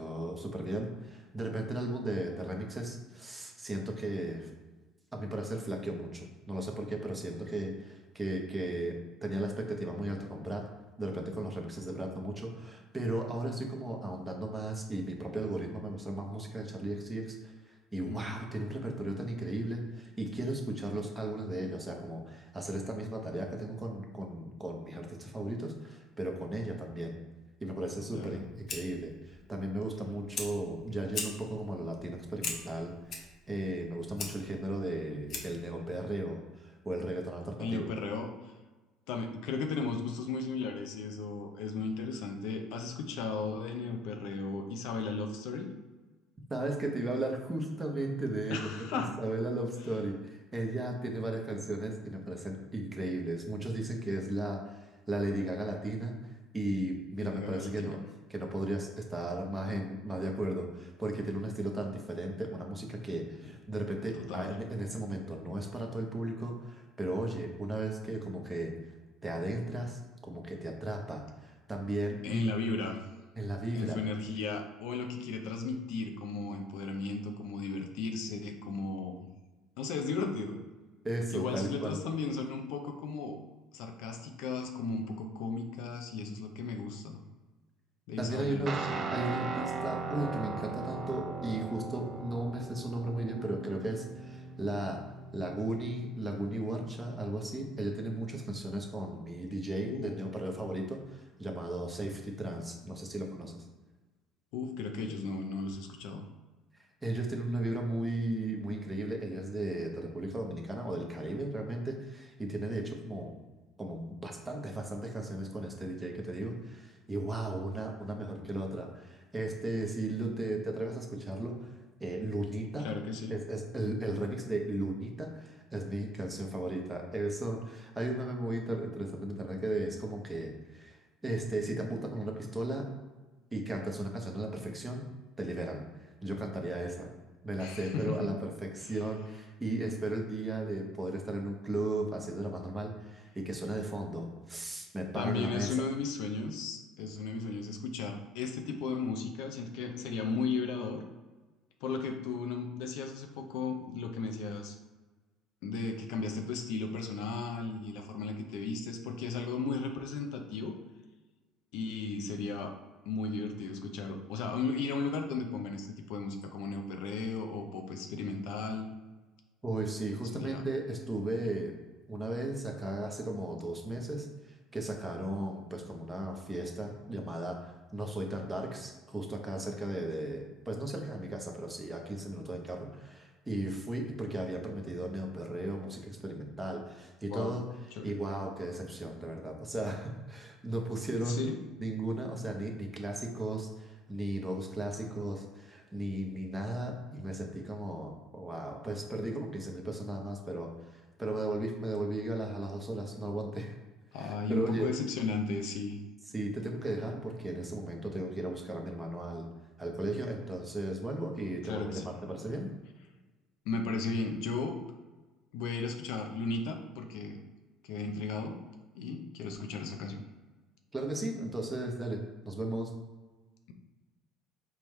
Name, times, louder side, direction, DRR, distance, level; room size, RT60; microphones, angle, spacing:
voice 1, 0.0-4.5 5.1-10.6 11.0-17.5 17.9-27.2 27.6-37.9 46.5-58.0 58.3-68.7 69.2-70.0 70.3-72.5 73.4-74.0 81.0-82.0 88.2-88.7 89.1-95.0 95.3-103.6 107.0-113.3 113.8-122.9 123.3-132.9 133.5-135.1 135.4-137.1 137.4-145.7 169.6-171.7 172.1-187.6 188.0-191.4 191.8-203.7 204.2-204.9 206.3-209.5 209.8-212.7 220.9-222.2 222.5-222.9, right 1 dB, 15° right, 1 dB, 0.8 m, -36 dB
voice 2, 18.1-18.4 28.1-28.4 37.6-38.3 39.1-45.7 48.5-49.1 57.2-58.0 64.3-64.5 72.2-73.1 73.7-79.3 79.8-80.6 81.3-83.4 83.7-87.2 88.1-89.1 99.9-100.1 104.5-106.2 122.8-123.4 137.6-138.3 145.1-151.0 151.8-154.8 155.6-160.7 161.7-162.7 163.1-168.9 170.3-170.6 171.4-171.5 187.3-187.6 187.9-188.1 191.3-191.6 204.1-206.0 211.6-212.1 213.7-214.8 215.5-217.4 217.8-218.6 218.9-220.2, left 4 dB, 80° left, 4 dB, 0.6 m, -35 dB
Fire, 28.2-35.7, left 4 dB, 45° left, 0.8 m, -42 dB
Guitar, 88.7-96.8, right 4 dB, 35° right, 0.4 m, -39 dB
4.5 x 3.6 x 3.2 m, 1.2 s
cardioid pair, 130°, 0 cm